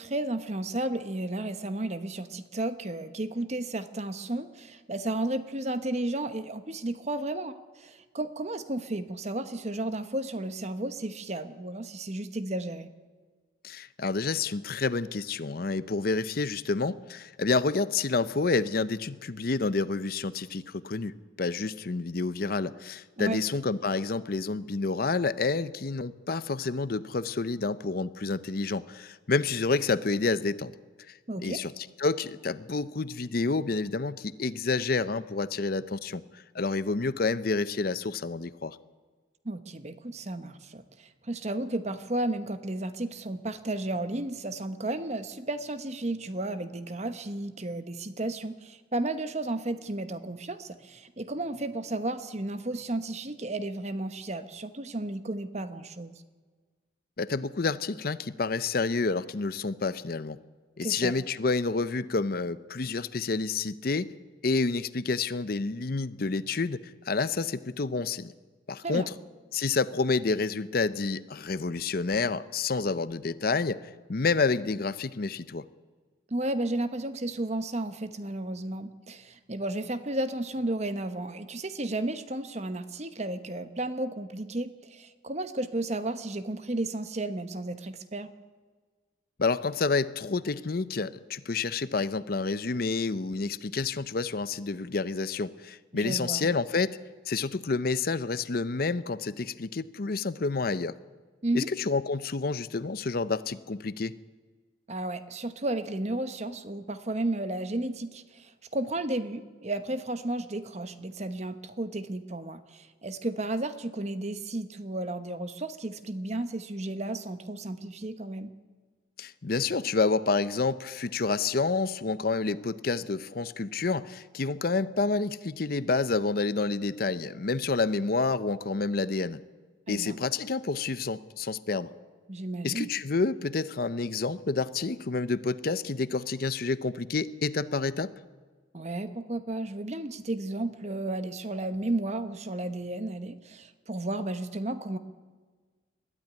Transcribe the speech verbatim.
Très influençable et là récemment, il a vu sur TikTok, heu, qu'écouter certains sons, bah, ça rendrait plus intelligent et en plus il y croit vraiment, hein. Com comment est-ce qu'on fait pour savoir si ce genre d'infos sur le cerveau, c'est fiable ou alors si c'est juste exagéré? Alors déjà, c'est une très bonne question, hein, et pour vérifier justement, eh bien regarde si l'info elle vient d'études publiées dans des revues scientifiques reconnues, pas juste une vidéo virale. Tu as des Ouais. sons comme par exemple les ondes binaurales, elles, qui n'ont pas forcément de preuves solides, hein, pour rendre plus intelligent, même si c'est vrai que ça peut aider à se détendre. Et OK. sur TikTok, tu as beaucoup de vidéos, bien évidemment, qui exagèrent, hein, pour attirer l'attention. Alors il vaut mieux quand même vérifier la source avant d'y croire. OK, bah, écoute, ça marche. Après, je t'avoue que parfois, même quand les articles sont partagés en ligne, ça semble quand même super scientifique, tu vois, avec des graphiques, euh, des citations, pas mal de choses en fait qui mettent en confiance. Et comment on fait pour savoir si une info scientifique, elle est vraiment fiable, surtout si on n'y connaît pas grand-chose? Bah, tu as beaucoup d'articles, hein, qui paraissent sérieux alors qu'ils ne le sont pas finalement. Et C'est si ça. jamais tu vois une revue comme euh, plusieurs spécialistes cités et une explication des limites de l'étude, ah là, ça c'est plutôt bon signe. Par Très bien. contre, si ça promet des résultats dits révolutionnaires sans avoir de détails, même avec des graphiques, méfie-toi. Ouais, bah, j'ai l'impression que c'est souvent ça en fait, malheureusement. Mais bon, je vais faire plus attention dorénavant. Et tu sais, si jamais je tombe sur un article avec euh, plein de mots compliqués, comment est-ce que je peux savoir si j'ai compris l'essentiel, même sans être expert? Bah alors quand ça va être trop technique, tu peux chercher par exemple un résumé ou une explication, tu vois, sur un site de vulgarisation. Mais Je vois. l'essentiel, en fait, c'est surtout que le message reste le même quand c'est expliqué plus simplement ailleurs. Est-ce que Mhm. tu rencontres souvent justement ce genre d'article compliqué? Ah ouais, surtout avec les neurosciences ou parfois même euh, la génétique. Je comprends le début et après, franchement, je décroche dès que ça devient trop technique pour moi. Est-ce que par hasard, tu connais des sites ou alors des ressources qui expliquent bien ces sujets-là sans trop simplifier quand même? Bien sûr, tu vas avoir par exemple Futura Science ou encore même les podcasts de France Culture qui vont quand même pas mal expliquer les bases avant d'aller dans les détails, même sur la mémoire ou encore même l'A D N. Très Et c'est bien, pratique, hein, pour suivre sans, sans se perdre. Est-ce que j'imagine. tu veux peut-être un exemple d'article ou même de podcast qui décortique un sujet compliqué étape par étape? Ouais, pourquoi pas. Je veux bien un petit exemple, euh, allez, sur la mémoire ou sur l'A D N, allez, pour voir bah, justement comment.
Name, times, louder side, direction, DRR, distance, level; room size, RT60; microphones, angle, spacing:
voice 1, 0.0-12.9 23.2-23.4 31.3-31.6 39.4-56.2 60.8-61.1 68.8-69.1 76.3-88.3 95.9-96.5 101.4-101.7 104.9-118.5 129.9-130.2 132.3-132.9 138.7-145.0, right 2 dB, 35° right, 11 dB, 1.0 m, -33 dB
voice 2, 13.6-21.1 21.4-30.7 31.4-31.7 32.0-38.8 57.2-60.4 60.8-64.1 64.4-66.8 67.1-68.3 68.7-69.1 69.5-73.8 74.1-75.6 89.4-97.0 97.3-100.9 101.5-104.1 119.2-129.4 129.9-131.9 132.6-138.1, left 4 dB, 50° left, 16 dB, 0.6 m, -29 dB
21.0 x 13.5 x 9.6 m, 1.4 s
head